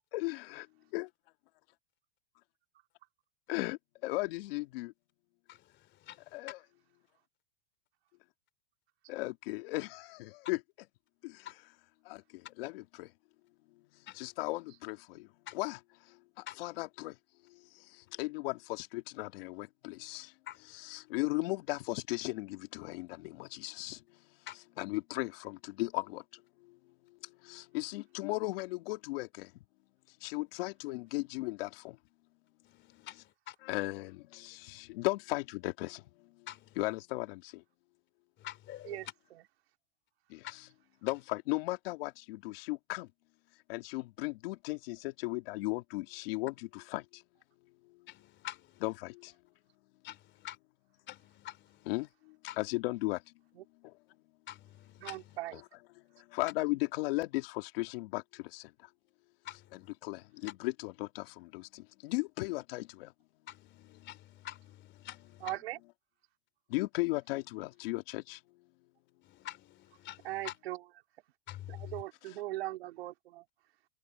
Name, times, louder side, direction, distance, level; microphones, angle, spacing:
voice 1, 0.1-0.6 0.9-1.1 3.5-3.8 4.0-4.9 6.3-6.6 9.1-10.6 12.6-13.1 14.2-15.0 15.5-15.8 16.6-17.1 18.2-20.3 20.8-24.0 24.8-26.2 27.5-29.5 30.2-31.7 33.7-34.2 34.4-34.6 34.9-36.0 36.8-37.4 41.0-43.1 43.7-45.0 45.2-47.0 48.8-49.1 51.9-52.1 52.6-53.2 56.3-58.2 58.5-58.6 60.0-61.2 61.5-61.6 62.0-63.1 66.7-68.4, left 21 dB, 65° left, 2.2 m, -35 dB
voice 2, 5.6-6.4 14.1-14.3 15.5-15.6 16.5-16.6 20.5-20.6 24.5-24.6 32.6-33.5 36.5-36.8 38.4-39.0 40.4-40.5 48.1-48.8 50.0-50.6 51.1-51.9 52.5-52.6 54.5-55.4 59.4-59.9 63.5-65.5 69.2-70.5 71.5-72.0, left 13 dB, 35° left, 3.3 m, -47 dB
voice 3, 55.0-55.6 65.4-65.8 70.2-70.8 71.7-73.4, right 16 dB, 75° right, 3.8 m, -39 dB
hypercardioid pair, 125°, 32 cm